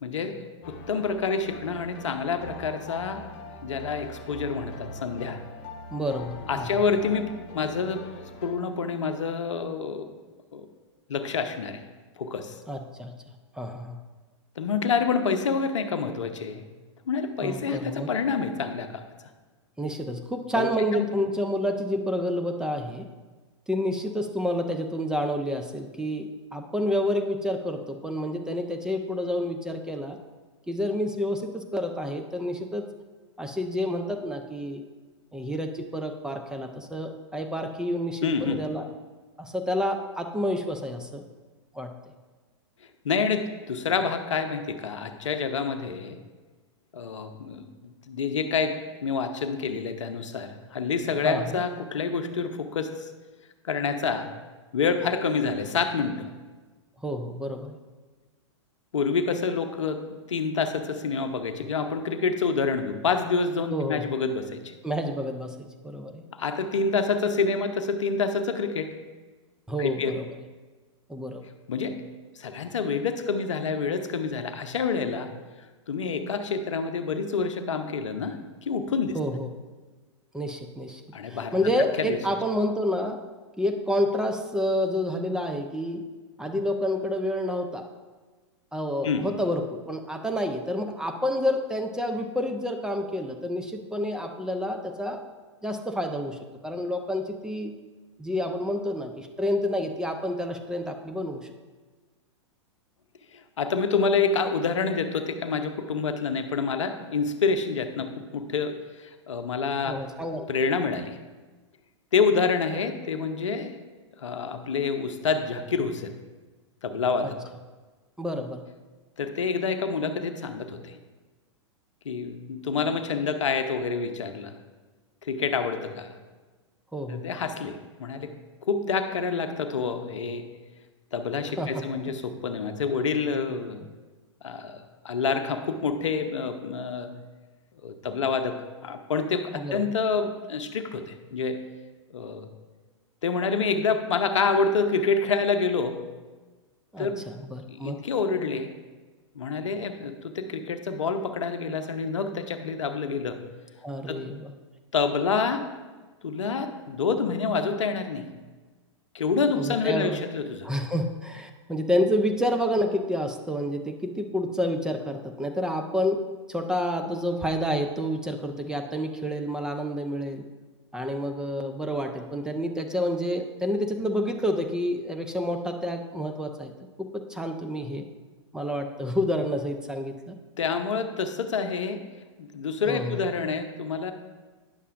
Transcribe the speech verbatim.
म्हणजे उत्तम प्रकारे शिकणं आणि चांगल्या प्रकारचा ज्याला एक्सपोजर म्हणतात संध्या. बरोबर. अशावरती मी माझं पूर्णपणे माझं अ, लक्ष असणार आहे, फोकस. अच्छा, अच्छा. हां, हां. तर म्हटलं, "अरे, पण पैसे वगैरे नाही का महत्त्वाचे?" तर म्हणाले, "पैसे हा त्याचा ओके. परिणाम आहे चांगल्या कामाचा." निश्चितच. खूप छान पैसे म्हणजे कम तुमच्या मुलाची जी प्रगल्भता आहे, ती निश्चितच तुम्हाला त्याच्यातून जाणवली असेल, की आपण व्यावहारिक विचार करतो, पण म्हणजे त्याने त्याच्याही पुढे जाऊन विचार केला, की जर मी व्यवस्थितच करत आहे, तर निश्चितच असे जे म्हणतात ना, की हिऱ्याची परख पारख्याला, तसं काही पारखी येऊन हं, निश्चितपणे हं. त्याला असं त्याला आत्मविश्वास आहे, असं वाटतंय. नाही आणि दुसरा भाग काय माहिती आहे का? आजच्या जगामध्ये अ, जे जे काही मी वाचन केलेलं आहे त्यानुसार हल्ली हां. सगळ्यांचा कुठल्याही गोष्टीवर फोकस करण्याचा वेळ फार कमी झाला आहे. सात मिनिटं. हो, हो. बरोबर आहे. पूर्वी कसं लोकं तीन तासाचा सिनेमा बघायचे किंवा आपण क्रिकेटचं उदाहरण घेऊ. पाच दिवस जाऊन हो, ती मॅच हो. बघत बसायचे. मॅच बघत बसायची. बरोबर आहे. आता तीन तासाचा सिनेमा, तसं तीन तासाचं क्रिकेट, हो, आय-पी-एल. बरोबर आहे. बरोबर. म्हणजे सगळ्यांचा वेगच कमी झाला आहे, वेळच कमी झाला. अशा वेळेला तुम्ही एका क्षेत्रामध्ये बरीच वर्ष काम केलं ना, की उठून हो, दिसतं. हो. निश्चित, निश्चित. आणि म्हणजे भारतासारख्या एक आपण देशात म्हणतो ना, की एक कॉन्ट्रास्ट अ, जो झालेला आहे, की आधी लोकांकडे वेळ नव्हता. अ, हं. होता भरपूर, पण आता नाहीये. तर मग आपण जर त्यांच्या विपरीत जर काम केलं, तर निश्चितपणे आपल्याला त्याचा जास्त फायदा होऊ शकतो. कारण लोकांची ती जी आपण म्हणतो ना, की स्ट्रेंथ नाहीये, ती आपण त्याला स्ट्रेंथ आपली बनवू शकतो. आता मी तुम्हाला एक आ उदाहरण देतो. ते काय माझ्या कुटुंबातलं नाही, पण मला इन्स्पिरेशन ज्यातनं खूप मोठं अ, मला हो, सांगा ना. प्रेरणा मिळाली. ते उदाहरण आहे, ते म्हणजे अ, आपले उस्ताद झाकीर हुसेन, तबलावादक. अच्छा. बरं, बरं. तर ते एकदा एका मुलाखतीत सांगत होते, की "तुम्हाला मग छंद काय आहेत?" वगैरे विचारलं. "क्रिकेट आवडतं का?" हो, तर ते हो. हसले. म्हणाले, "खूप त्याग करायला लागतात हो, हे तबला शिकायचं म्हणजे सोपं नाही." माझे वडील अ, अ, अल्लार खां खूप मोठे अ, अ, तबलावादक, अ, पण ते बरं. अत्यंत स्ट्रिक्ट होते. म्हणजे अ, ते म्हणाले, "मी एकदा मला काय आवडतं क्रिकेट खेळायला गेलो, तर अच्छा. बरं. इतके मग? ओरडले." म्हणाले, "तू ते क्रिकेटचा बॉल पकडायला गेलास आणि नख त्याच्याखाली दाबलं गेलं, तर अरे बापरे! तबला तुला दोन महिने वाजवता येणार नाही. केवढं म्हणजे नुकसान त्या होईल आयुष्यातलं तुझं." म्हणजे त्यांचा विचार बघा ना किती असतो, म्हणजे ते किती पुढचा विचार करतात. नाहीतर आपण छोटा आता जो फायदा आहे तो विचार करतो, की आता मी खेळेल, मला आनंद मिळेल आणि मग अ, बरं वाटेल. पण त्यांनी त्याच्या म्हणजे त्यांनी त्याच्यातलं बघितलं होतं, की त्यापेक्षा मोठा त्याग महत्त्वाचा आहे. तर खूपच छान तुम्ही हे मला वाटतं उदाहरणासहित सांगितलं. त्यामुळं तसंच आहे. दुसरं एक हं, हं. उदाहरण आहे तुम्हाला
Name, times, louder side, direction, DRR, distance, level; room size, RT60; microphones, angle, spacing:
voice 1, 0.0-0.4 0.7-3.3 3.6-5.4 6.5-8.0 8.4-10.1 10.5-10.7 11.1-11.8 12.2-12.5 14.6-16.6 17.1-19.0 20.6-20.7 20.9-21.1 38.2-38.6 43.0-46.2 46.9-53.1 53.6-54.3 54.7-56.3 58.9-60.0 60.3-64.7 66.4-68.9 69.8-70.2 71.7-72.0 72.4-75.3 75.9-79.2 81.1-81.5 82.0-82.2 89.0-89.3 103.6-110.0 110.5-111.2 112.1-113.7 114.2-116.1 116.8-117.3 119.2-121.0 122.1-124.5 125.2-126.1 127.1-128.3 128.7-130.4 131.1-133.8 134.4-134.8 135.0-137.1 137.8-138.6 138.8-141.6 142.1-142.5 143.2-146.0 147.0-147.3 147.7-148.7 149.3-153.4 154.1-154.2 154.9-155.7 156.2-158.3 159.1-160.7 180.6-182.0 182.4-184.1, left 5 dB, 80° left, 8 dB, 0.7 m, -27 dB
sound 1, 0.6-8.6, left 2 dB, 45° left, 0.9 m, -42 dB
voice 2, 5.9-6.8 12.7-13.1 13.6-14.0 17.4-18.1 19.8-23.1 23.7-30.2 30.7-32.9 33.4-34.8 35.3-38.8 39.4-41.2 41.7-41.9 51.2-51.6 57.0-57.8 63.7-64.1 64.8-66.2 69.7-70.3 71.1-71.4 79.1-79.5 80.3-81.0 81.3-83.2 83.6-86.0 86.4-87.9 88.7-95.2 95.6-97.8 98.2-101.5 109.9-110.5 118.2-118.6 126.9-127.2 131.6-131.8 139.5-139.8 146.9-148.0 153.8-154.5 159.5-160.2 160.6-166.2 166.5-170.4 170.9-176.7 177.0-178.0 178.5-180.4 182.9-183.2, equal, 5° right, 4 dB, 0.5 m, -29 dB
9.9 x 6.6 x 2.5 m, 1.3 s
hypercardioid pair, 110°, 16 cm